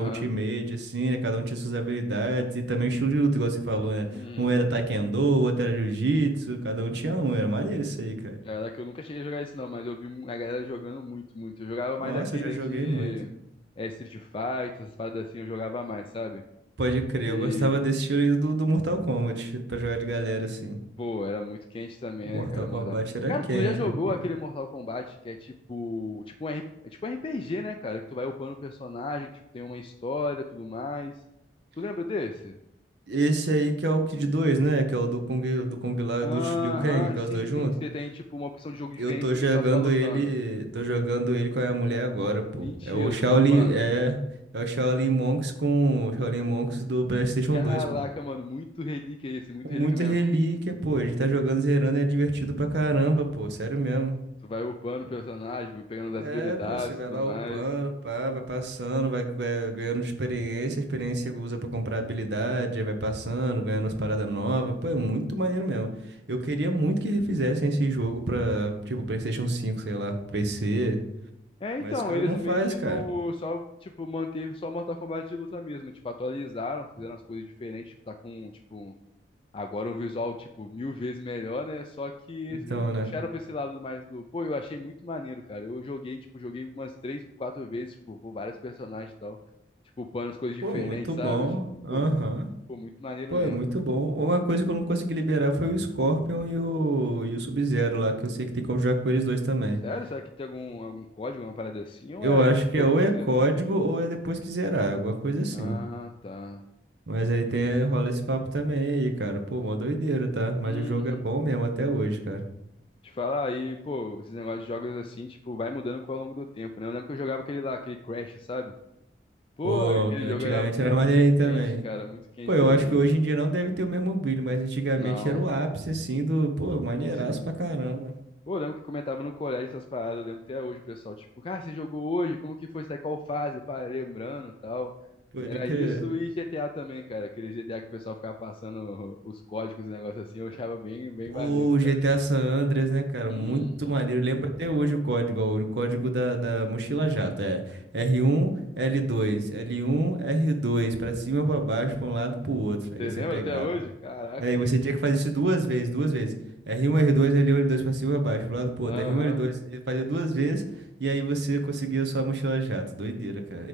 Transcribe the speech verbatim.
ultimate, assim, né? Cada um tinha suas habilidades e também o estilo de luta, igual você falou, né? Um Hum, era taekwondo, o outro era jiu-jitsu, cada um tinha um, era maneiro isso aí, cara. era que eu nunca cheguei a jogar isso não, mas eu vi a galera jogando muito, muito. Eu jogava mais Nossa, eu já aqueles joguei muito. de é, Street Fighter, essas paradas assim, eu jogava mais, sabe? Pode crer, eu gostava E, desse estilo aí do, do Mortal Kombat, pra jogar de galera, assim. pô, era muito quente também, né, cara, Mortal Mortal. Kombat era Cara, tu já quente, jogou aquele Mortal Kombat que é tipo, tipo um, R- é tipo um R P G, né, cara? Que tu vai upando o personagem, tipo, tem uma história, e tudo mais. Tu lembra desse? esse aí que é o Kid dois, né? Que é o do Kung, do Kung Lao e do Liu Kang, Aham, que é os sim, dois sim, que juntos. você tem tipo uma opção de jogo Eu diferente tô pra você estar jogando lutando. ele, tô jogando ele com a minha mulher agora, pô. É o Mentira, tu tá Shaolin, upando. é, é o Shaolin Monks com o Shaolin Monks do PlayStation dois, pô. Caraca, mano, muito relíquia esse, muito relíquia Muita mesmo. relíquia, pô. A gente tá jogando, zerando, é divertido pra caramba, pô. Sério mesmo. Tu vai upando o personagem, vai pegando as É, pô, você habilidades e vai tudo lá mais. upando, pá, vai passando, vai, vai ganhando experiência, a experiência você usa pra comprar habilidade, aí vai passando, ganhando umas paradas novas, pô, é muito maneiro mesmo. Eu queria muito que refizessem esse jogo pra, tipo, PlayStation cinco, sei lá, P C, É, mas os então, caras eles não meio faz, que cara. no, só, tipo, manteve só Mortal Kombat de luta mesmo. Tipo, atualizaram, fizeram as coisas diferentes, tipo, tá com, tipo, agora o visual, tipo, mil vezes melhor, né? Só que eles meio que Então, puxaram né? pra esse lado mais do. Pô, eu achei muito maneiro, cara. Eu joguei, tipo, joguei umas três, quatro vezes, tipo, com vários personagens e tal. Tipo, upando as coisas Pô, diferentes, muito sabe? bom. Aham. Pô, muito maneiro Pô, é mesmo. muito bom. Uma coisa que eu não consegui liberar foi o Scorpion e o, e o Sub-Zero lá, que eu sei que tem como jogar com eles dois também. Sério? Será que tem algum, algum código, uma parada assim? Ou Eu é acho que é ou todos é mesmo? código ou é depois que zerar, alguma coisa assim. Ah, tá. Mas aí tem, rola esse papo também aí, cara. Pô, mó doideira, tá? Mas o jogo é Uhum. bom mesmo até hoje, cara. Te falar aí, pô, esses negócios de jogos assim, tipo, vai mudando com o longo do tempo, né? Eu lembro que eu jogava aquele lá, aquele Crash, sabe? Pô, Pô, aquele jogo era antigamente era muito maneirinho quente, também. cara, muito Pô, quente eu acho que mesmo. hoje em dia não deve ter o mesmo brilho, mas antigamente era o Não, ápice, assim, do, pô, sim, maneiraço pra sim. caramba. Pô, eu lembro que comentava no colégio essas paradas, eu lembro até hoje, o pessoal, tipo, cara, você jogou hoje, como que foi, você tá em qual fase? Pá, lembrando e tal. Pode Era isso crer. e G T A também, cara, aquele G T A que o pessoal ficava passando os códigos e negócio assim, eu achava bem, bem maneiro, O cara. G T A San Andreas, né, cara? Muito Uhum. maneiro. Eu lembro até hoje o código, ó, o código da, da mochila jato. É R um, L dois, L um, R dois, pra cima, pra baixo, pra um lado, pro outro. Aí Você você lembra até pegava. hoje? Aí Caraca. você tinha que fazer isso duas vezes, duas vezes. R um, R dois, L um, L dois, pra cima, pra baixo, pro lado, pro outro. R um, Aham. L dois, ele fazia duas vezes e aí você conseguia a sua mochila jato. Doideira, cara.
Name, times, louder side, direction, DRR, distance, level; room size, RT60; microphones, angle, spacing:
voice 1, 0.0-4.1 4.4-8.4 12.0-13.1 16.8-20.8 22.3-24.1 33.1-37.7 39.0-44.2 44.5-47.8 49.6-54.1 56.2-65.9 66.3-71.0 71.8-73.0 82.5-83.1 90.6-92.5 93.3-99.8 102.2-105.8 107.1-112.5 119.6-121.8 122.5-128.1 135.3-136.0 141.3-153.7 154.4-156.3 156.7-160.6 161.0-163.7, right 2 dB, 75° right, 6 dB, 0.9 m, -26 dB
voice 2, 4.1-4.6 8.4-13.3 13.8-16.4 17.1-17.8 21.0-23.0 23.3-26.6 27.0-29.3 29.5-31.2 31.8-32.5 36.2-40.3 42.6-43.8 47.5-50.2 54.4-57.6 71.6-78.9 79.5-82.9 83.1-89.4 90.0-91.5 91.9-92.2 92.7-93.6 99.8-102.5 102.8-102.9 103.2-103.3 105.5-106.6 110.6-111.2 113.0-118.7 119.6-123.1 125.0-125.4 127.2-127.5 128.5-134.9 135.5-142.0 143.3-144.0 153.0-154.7 155.1-155.2 158.9-159.4, left 2 dB, 30° left, 5 dB, 0.3 m, -34 dB
7.9 x 3.2 x 5.1 m, 0.84 s
head